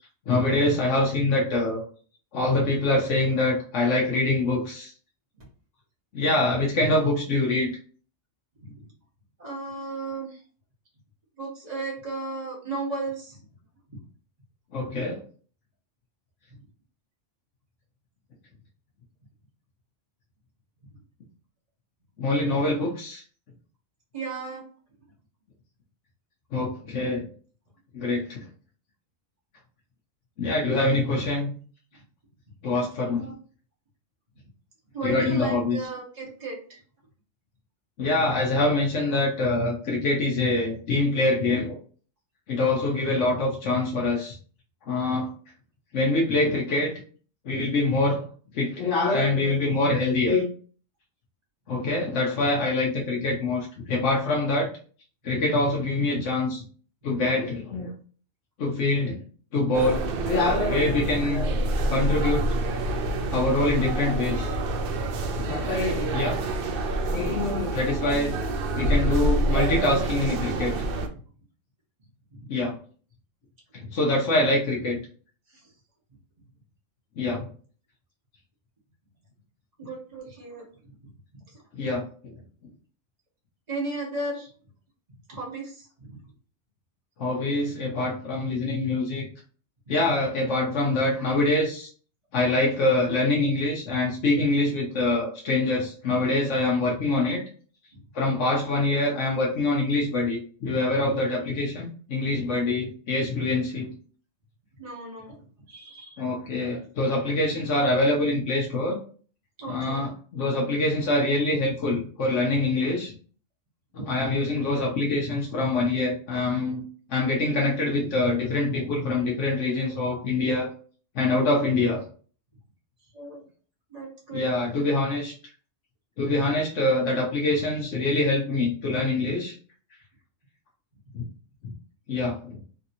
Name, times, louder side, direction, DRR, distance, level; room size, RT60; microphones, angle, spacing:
voice 1, 0.3-1.8 2.3-4.9 6.1-7.8 14.7-15.2 22.2-23.2 26.5-27.3 27.9-28.4 30.4-31.5 32.6-33.3 35.0-35.8 38.0-41.8 42.5-44.4 44.9-45.3 45.9-47.0 47.4-48.2 48.5-50.5 51.7-54.7 55.2-56.6 57.0-57.9 58.6-59.2 59.5-61.5 61.9-62.5 63.3-64.6 65.4-66.4 67.1-68.4 68.7-70.7 72.5-72.8 73.7-75.0 77.2-77.5 81.7-82.3 87.2-89.3 89.9-91.9 92.3-97.4 98.1-103.9 106.2-109.0 109.7-113.1 113.9-116.8 117.1-120.7 121.1-122.0 124.3-125.3 126.2-129.5 131.1-131.3 131.6-131.7 132.1-132.6, left 2 dB, 70° left, -2 dB, 1.1 m, -25 dB
voice 2, 9.4-10.4 11.4-13.4 13.9-14.0 24.1-24.6 33.1-33.3 34.9-36.8 67.4-67.5 72.4-72.5 75.5-75.7 79.8-80.7 81.3-81.6 83.7-84.5 85.3-86.1 97.9-98.0 104.8-105.4 105.7-106.2 109.6-110.0 123.1-123.4 123.9-124.5, right 3 dB, 35° right, -3 dB, 1.3 m, -35 dB
sound 1, 59.7-71.1, right 2 dB, 60° right, 0.6 m, -27 dB
3.4 x 2.7 x 2.6 m, 0.41 s
omnidirectional pair, 1.3 m